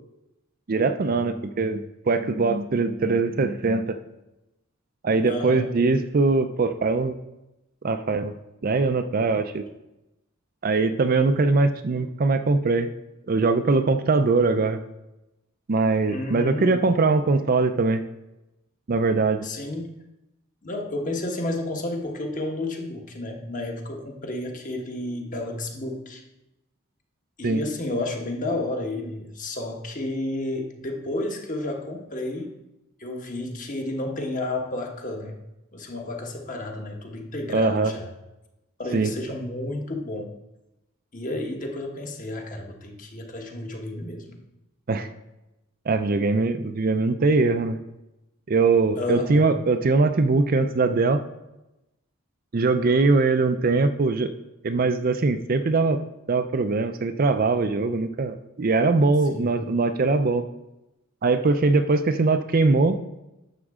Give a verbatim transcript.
Direto não, né? Porque o Xbox trezentos e sessenta. Aí depois Ah, disso, pô, faz uns. Ah, faz uns dez anos atrás, eu acho. Aí também eu nunca mais, nunca mais comprei. Eu jogo pelo computador agora. Mas, mas eu queria hum, comprar um console também, na verdade. sim. Não, eu pensei assim mais no console porque eu tenho um notebook, né? Na época eu comprei aquele Galaxy Book. E Sim. assim, eu acho bem da hora ele. Só que depois que eu já comprei, eu vi que ele não tem a placa, assim, uma placa separada, né? Tudo integrado Aham. já. Para ele seja Sim. muito bom. E aí depois eu pensei, ah, cara, vou ter que ir atrás de um videogame mesmo. É, videogame, videogame não tem erro, né? Eu, eu tinha, Aham. eu tinha um notebook antes da Dell, joguei ele um tempo, jo- mas assim, sempre dava, dava problema, sempre travava o jogo, nunca. E era bom, o Sim. Note o Note era bom. Aí por fim, depois que esse Note queimou,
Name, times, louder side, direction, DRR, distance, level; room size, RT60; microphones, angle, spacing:
voice 1, 0.7-4.0 5.0-7.1 7.8-8.3 8.6-9.6 10.6-12.9 13.3-14.8 15.7-18.0 18.9-19.5 27.4-27.6 37.5-37.9 38.9-39.1 44.9-45.1 45.9-47.8 48.5-51.2 52.5-54.3 54.6-56.0 56.3-60.4 61.2-63.0, right 3 dB, 40° right, 10 dB, 0.5 m, -21 dB
voice 2, 5.3-5.7 16.1-16.8 19.4-19.9 20.6-26.2 27.4-32.5 33.0-35.3 35.7-38.1 38.8-40.3 41.1-44.4 49.0-49.5 59.3-59.6, left 2 dB, 35° left, 2 dB, 1.3 m, -31 dB
11.0 x 7.4 x 3.7 m, 0.94 s
head